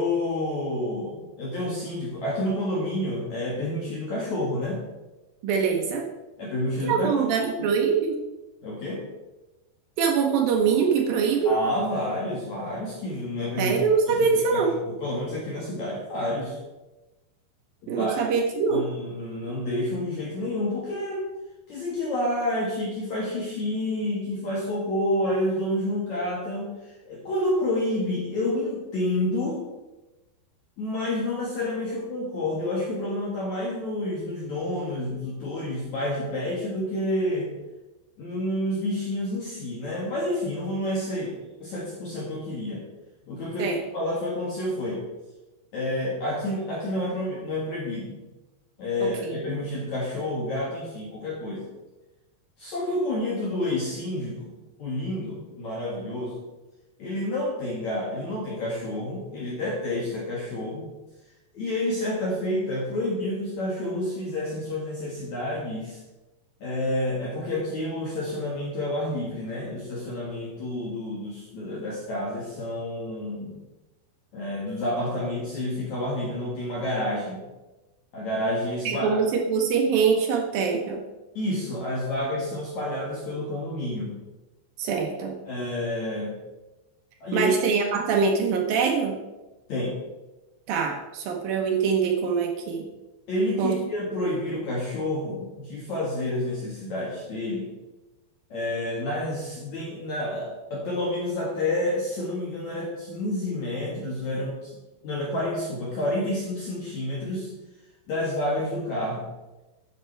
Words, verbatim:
Eu, eu tenho um síndico. Aqui no condomínio é permitido cachorro, né? Beleza. É Tem permitido algum cachorro. lugar que proíbe? É o quê? Tem algum condomínio que proíbe? Ah, vários, vários que não é Sério? Eu não sabia permitido disso, ter não. cachorro. Pelo menos aqui na cidade, vários. Eu não sabia Vários. disso, Não, não. não, não deixam de jeito nenhum, porque dizem que late, que faz xixi, que faz cocô, aí os donos não catam. É, quando proíbe, eu entendo, mas não necessariamente eu concordo. Eu acho que o problema está mais nos, nos donos, nos tutores, pais de pet, do que nos bichinhos em si, né? Mas enfim, não vou nessa, essa discussão que eu queria. O que eu queria É. falar foi o que aconteceu foi. É, aqui, aqui não é, pro- não é proibido. Ok. É, é permitido cachorro, gato, enfim, qualquer coisa. Só que o bonito do ex-síndico, o lindo, maravilhoso, ele não tem gato, ele não tem cachorro, ele detesta cachorro, e ele, certa feita, proibiu que os cachorros fizessem suas necessidades. É, é porque aqui o estacionamento é ao ar livre, né? O estacionamento do- dos- da- das casas são. É, dos apartamentos ele fica ao ar livre, não tem uma garagem. A garagem é É como espalhada. se fosse rente ao térreo. Isso, as vagas são espalhadas pelo condomínio. Certo. É, e Mas aí tem apartamentos no térreo? tem. Tá, só para eu entender como é que. Ele Bom, queria proibir o cachorro de fazer as necessidades dele, é, nas, de- na, pelo menos até, se eu não me engano, era quinze metros, ou eram, qui- não, era quarenta, desculpa, quarenta e cinco centímetros das vagas do carro.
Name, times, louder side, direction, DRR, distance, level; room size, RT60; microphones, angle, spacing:
voice 1, 0.0-4.8 6.4-7.5 8.6-9.0 11.4-13.8 14.1-16.6 17.8-18.3 18.7-21.2 21.7-29.6 30.8-37.5 38.2-41.4 41.6-42.8 43.3-45.0 45.7-48.2 48.8-51.6 52.6-54.5 54.8-56.4 57.0-60.8 61.5-66.0 66.6-73.5 74.3-77.4 78.1-79.2 81.3-84.2 85.5-86.3 87.2-87.5 89.7-89.9 93.3-97.7 98.5-104.7 105.0-107.5 108.1-109.2, left 1 dB, 55° left, -4 dB, 2.4 m, -29 dB
voice 2, 5.4-6.1 6.9-8.2 10.0-11.5 13.6-14.8 17.9-18.9 43.6-43.8 49.0-49.3 78.9-81.0 84.8-85.3 87.3-89.2 90.7-92.9 93.6-93.7, right 6 dB, 75° right, 2 dB, 2.3 m, -23 dB
10.0 x 7.2 x 4.5 m, 1.1 s
omnidirectional pair, 4.9 m